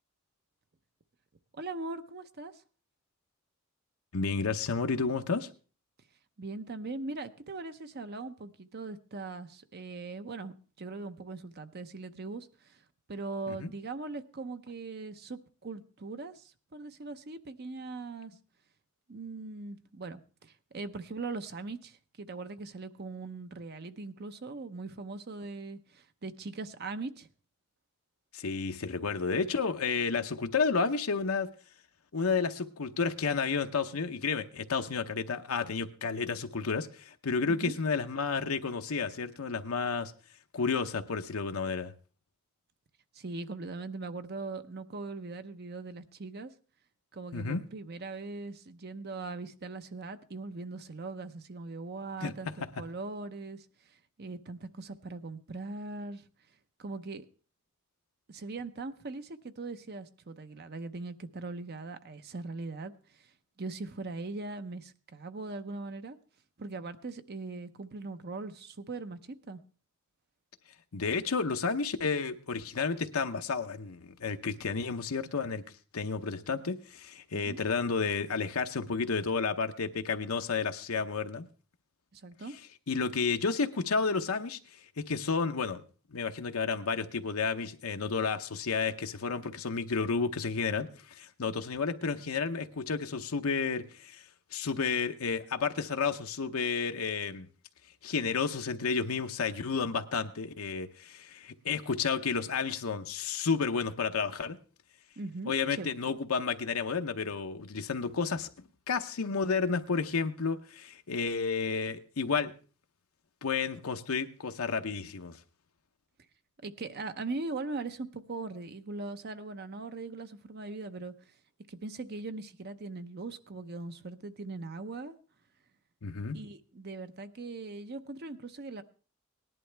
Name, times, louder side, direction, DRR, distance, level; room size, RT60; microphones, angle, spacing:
voice 1, 1.5-2.5 6.4-12.8 13.1-18.3 19.1-27.3 37.5-37.7 43.1-46.5 47.1-52.5 52.8-53.7 54.2-56.2 56.8-57.3 58.3-63.3 63.6-66.2 66.6-69.6 77.3-77.6 82.1-82.5 105.2-105.9 116.6-121.1 121.7-125.2 126.3-128.8, right 3 dB, 50° right, 10 dB, 0.8 m, -40 dB
voice 2, 4.1-5.5 13.5-13.7 28.3-31.5 32.1-40.1 40.5-41.9 47.3-47.6 52.2-52.3 70.9-75.6 75.9-81.5 82.9-85.8 86.1-97.5 98.0-104.6 105.5-108.5 108.9-112.5 113.4-115.4 126.0-126.4, left 5 dB, 85° left, 6 dB, 0.8 m, -31 dB
18.5 x 11.0 x 3.3 m, 0.37 s
head